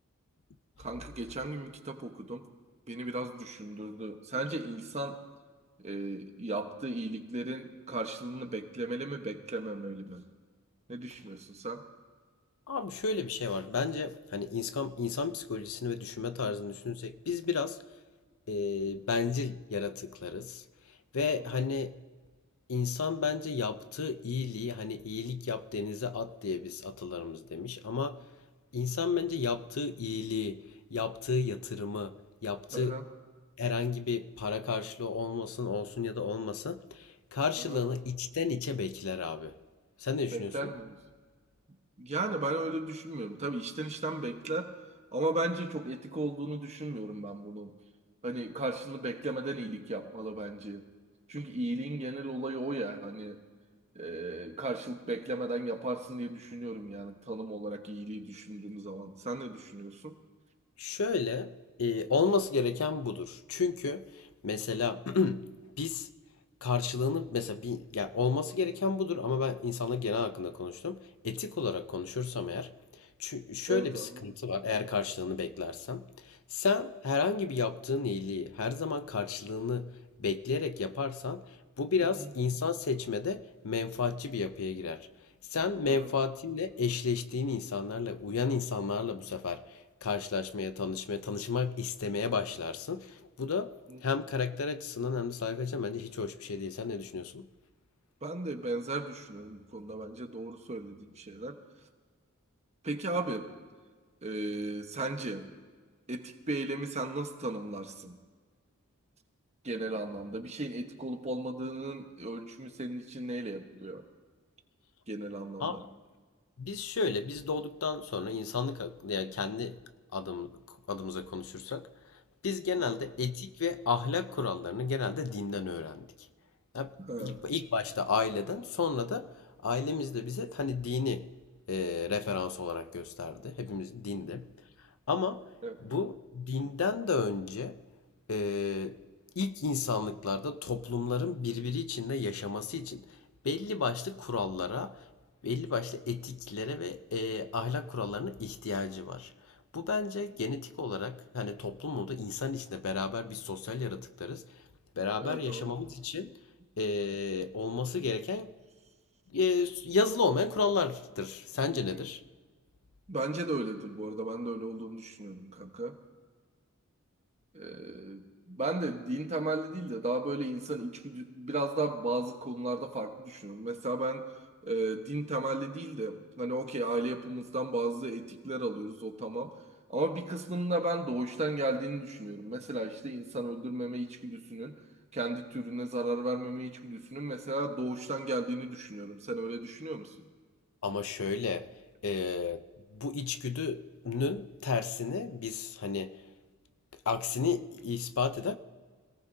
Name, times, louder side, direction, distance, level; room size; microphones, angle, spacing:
voice 1, 0.8-2.5 2.9-5.2 5.8-10.3 10.9-11.8 16.4-16.5 32.7-33.0 37.7-37.8 40.3-41.0 42.0-44.7 45.1-47.7 48.2-50.9 51.3-53.4 53.9-60.1 73.7-74.2 82.2-82.3 85.9-86.1 93.9-94.0 98.2-101.6 102.8-103.5 104.2-105.5 106.1-108.2 109.6-114.0 115.1-115.8 119.3-119.4 122.9-123.0 127.0-127.4 135.6-135.9 155.2-155.8 161.7-162.0 163.1-166.0 167.5-174.3 174.6-179.6 179.9-184.8 185.1-190.2, right 2 dB, 30° right, 1.2 m, -35 dB
voice 2, 12.7-17.8 18.5-20.6 21.1-21.9 22.7-28.2 28.7-30.6 30.9-32.1 32.4-33.0 33.6-39.5 40.0-40.5 60.8-61.5 61.8-65.5 65.8-66.1 66.6-72.7 73.2-79.9 80.2-81.4 81.8-85.1 85.5-93.8 94.0-97.5 115.6-115.9 116.6-119.8 120.1-121.9 122.4-126.1 126.7-126.9 127.2-129.3 129.6-131.3 131.7-134.5 135.1-135.5 135.8-137.8 138.3-139.0 139.4-143.0 143.4-145.0 145.4-149.3 149.7-154.4 155.0-156.4 156.8-158.5 159.3-162.2 190.8-191.7 192.0-192.6 192.9-196.2 197.1-198.6, left 5 dB, 70° left, 0.6 m, -32 dB
26.0 x 18.0 x 2.7 m
head